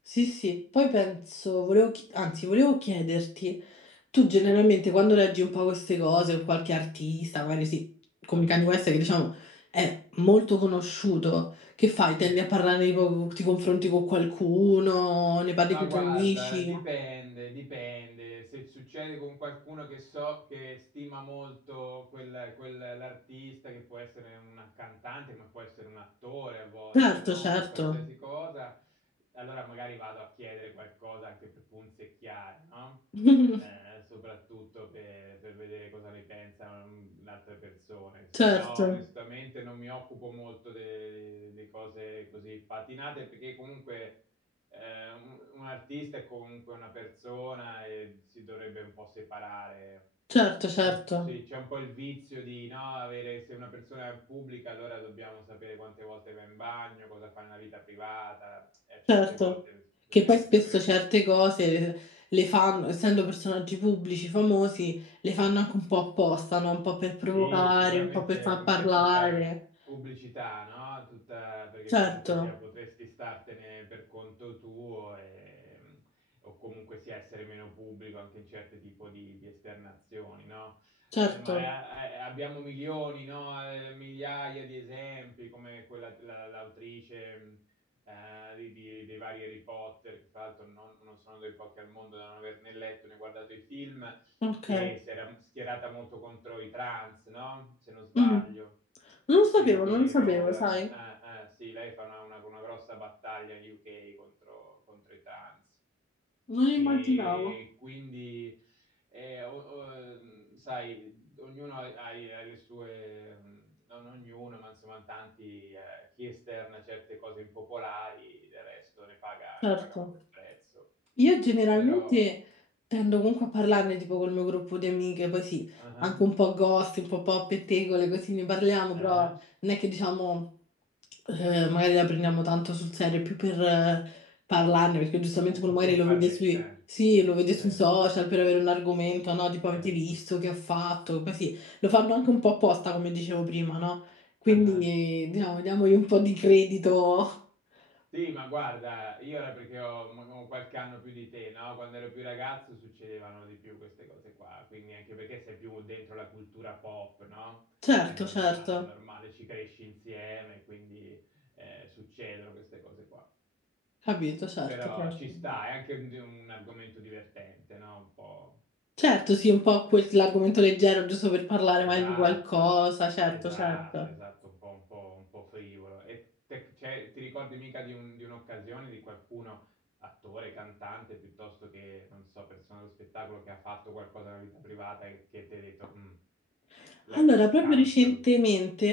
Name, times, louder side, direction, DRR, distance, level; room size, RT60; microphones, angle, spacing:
voice 1, 0.1-7.8 8.3-16.7 26.9-28.0 33.1-33.6 38.3-39.0 50.3-51.3 59.1-59.5 60.1-69.5 71.9-72.5 81.1-81.6 94.4-94.9 98.1-98.4 99.3-100.9 106.5-107.5 119.6-120.1 121.2-122.3 122.9-129.3 129.6-130.5 131.3-134.2 134.5-136.6 136.9-144.0 144.4-147.4 157.8-158.8 164.1-164.7 165.0-165.1 169.0-174.1 186.7-188.9, left 3 dB, 35° left, 3 dB, 0.4 m, -25 dB
voice 2, 15.7-28.7 29.3-31.9 32.2-33.0 33.6-44.1 44.7-50.0 50.8-50.9 51.2-59.8 60.1-60.3 60.6-60.8 67.3-69.4 69.9-76.0 76.4-87.6 88.1-94.3 94.7-98.7 99.5-105.6 106.7-108.8 109.1-120.0 120.3-120.8 121.7-122.3 125.8-126.2 128.9-129.3 135.5-136.7 137.5-137.8 139.7-139.9 144.4-144.8 148.1-157.6 158.1-161.2 161.6-163.2 164.7-168.5 171.8-172.7 173.2-176.2 176.5-179.6 180.0-186.1 187.0-187.2 187.6-188.2, right 1 dB, 35° right, -9 dB, 1.5 m, -43 dB
5.7 x 3.4 x 2.4 m, 0.40 s
head